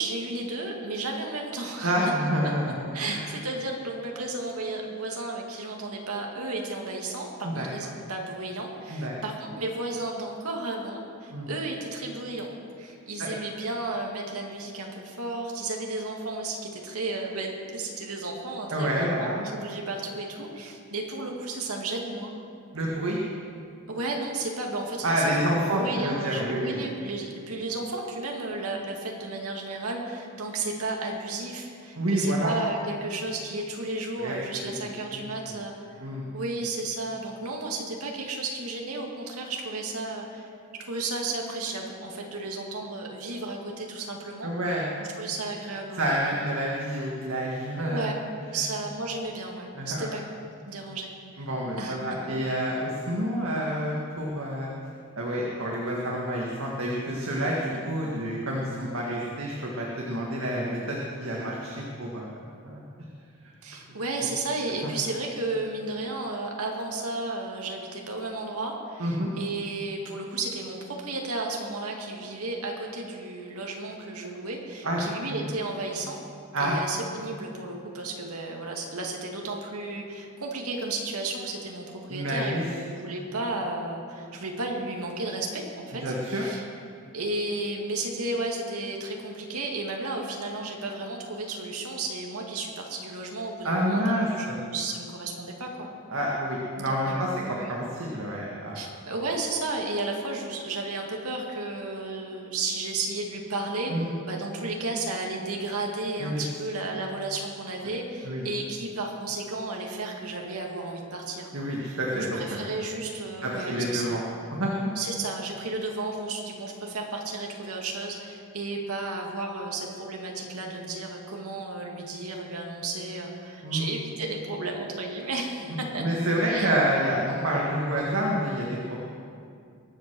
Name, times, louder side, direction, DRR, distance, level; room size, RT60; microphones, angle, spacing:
voice 1, 0.0-2.1 2.4-12.5 12.8-22.3 23.9-25.1 25.5-36.0 36.3-40.5 40.8-44.5 45.0-46.0 47.8-48.1 48.5-50.2 50.6-51.4 51.8-52.2 57.7-57.9 63.6-76.2 76.6-86.6 87.1-94.0 94.3-95.9 96.8-97.8 98.7-103.9 104.2-114.2 115.0-126.0 126.5-126.7, right 2 dB, 85° right, 0 dB, 2.1 m, -33 dB
voice 2, 1.8-2.7 3.1-3.3 7.4-7.7 8.9-9.1 11.3-11.5 13.2-13.3 18.7-19.4 22.7-23.2 25.0-26.8 32.0-32.5 34.2-34.4 35.1-35.3 36.0-36.2 44.4-44.9 45.9-48.1 49.7-50.2 51.4-54.7 55.2-62.4 62.6-62.8 63.9-64.0 64.8-64.9 69.0-69.3 74.8-75.5 76.5-76.8 82.1-82.6 85.9-86.5 93.6-94.6 96.1-98.8 103.9-104.1 106.2-106.4 108.2-108.4 111.5-112.6 113.4-114.2 114.5-115.0 123.6-123.9 126.0-129.1, right 1 dB, 65° right, -3 dB, 1.8 m, -28 dB
22.5 x 7.9 x 6.2 m, 2.4 s
head